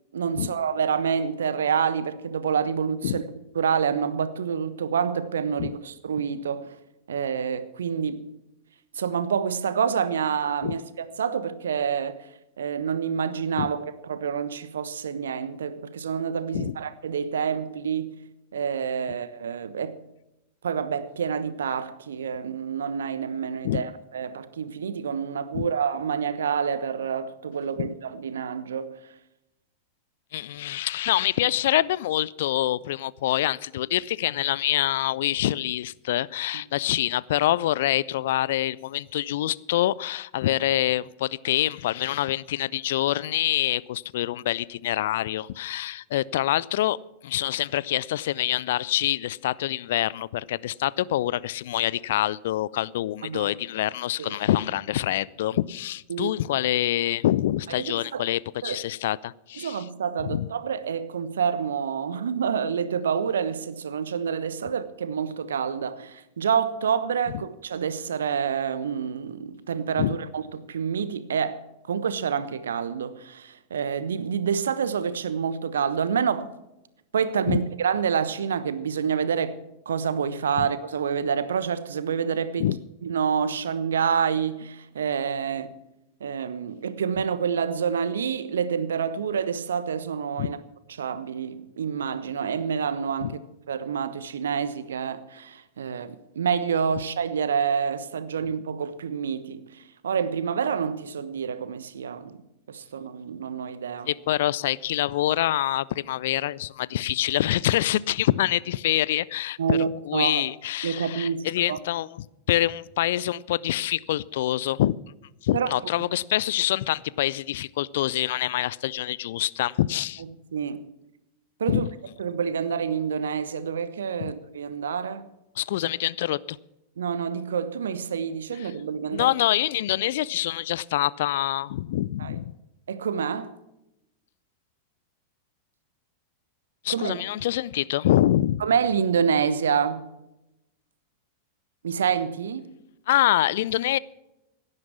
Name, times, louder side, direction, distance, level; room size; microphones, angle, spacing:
voice 1, 0.1-3.2 3.5-6.8 7.1-8.3 8.9-12.2 12.6-18.2 18.5-20.0 20.6-29.0 53.2-53.5 54.2-54.4 56.1-56.4 57.7-58.2 58.6-58.8 59.6-76.5 77.1-79.6 79.9-82.7 83.0-85.7 86.2-90.6 90.9-93.4 93.7-102.4 102.7-104.1 109.6-110.5 110.8-111.8 115.5-115.7 120.5-120.8 121.6-121.9 122.2-125.3 127.0-129.3 132.2-132.4 132.9-133.5 136.9-137.2 138.6-140.1 141.8-142.7, right 7 dB, 65° right, 1.0 m, -27 dB
voice 2, 30.3-47.0 47.2-59.8 60.2-60.5 70.0-70.2 77.5-77.6 80.6-80.7 82.6-82.8 90.4-90.5 93.2-93.3 104.1-109.8 110.0-114.9 115.4-120.2 121.7-121.9 124.2-124.3 125.6-126.6 128.6-128.7 129.1-132.5 136.8-138.6 143.1-144.0, left 13 dB, 55° left, 0.4 m, -25 dB
17.0 x 10.5 x 6.2 m
figure-of-eight pair, 90°, 0 cm